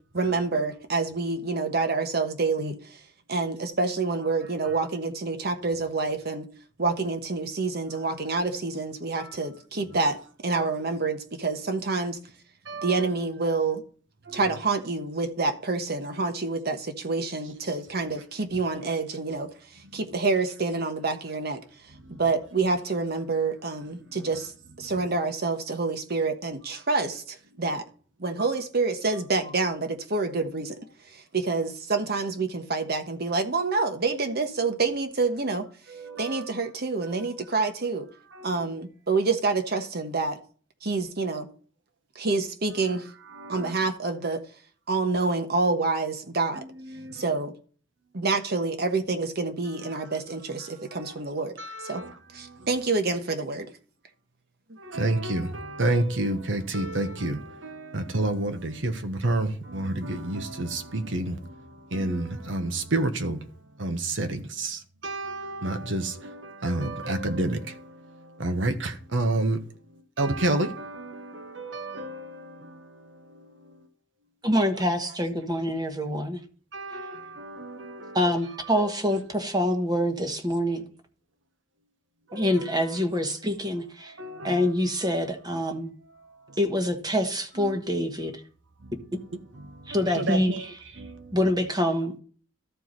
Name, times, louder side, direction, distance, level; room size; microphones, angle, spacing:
voice 1, 0.1-3.0 3.3-6.5 6.8-12.2 12.8-13.8 14.3-19.5 19.9-21.6 22.1-24.5 24.8-27.8 28.2-30.8 31.1-35.7 36.2-38.1 38.4-40.4 40.8-41.5 42.1-43.1 43.5-44.4 44.9-46.6 47.1-47.5 48.1-52.0 52.3-53.7 54.7-54.8, right 3 dB, 55° right, 1.2 m, -27 dB
voice 2, 12.7-13.1 14.3-14.6 24.8-24.9 28.4-28.5 35.9-36.4 38.3-38.7 42.7-42.8 43.3-43.8 46.7-47.4 50.9-51.2 51.6-52.6 54.8-61.4 61.9-63.4 63.8-67.8 68.4-69.6 70.2-72.8 74.8-74.9 76.7-78.9 82.3-83.0 84.2-84.7 87.6-87.8 89.5-90.7 91.0-91.3, right 2 dB, 80° right, 1.2 m, -30 dB
voice 3, 74.4-76.4 78.1-80.9 82.3-84.1 84.4-85.9 86.6-88.4 89.9-90.8 91.3-92.1, left 1 dB, 20° right, 1.2 m, -26 dB
13.5 x 4.7 x 4.0 m
head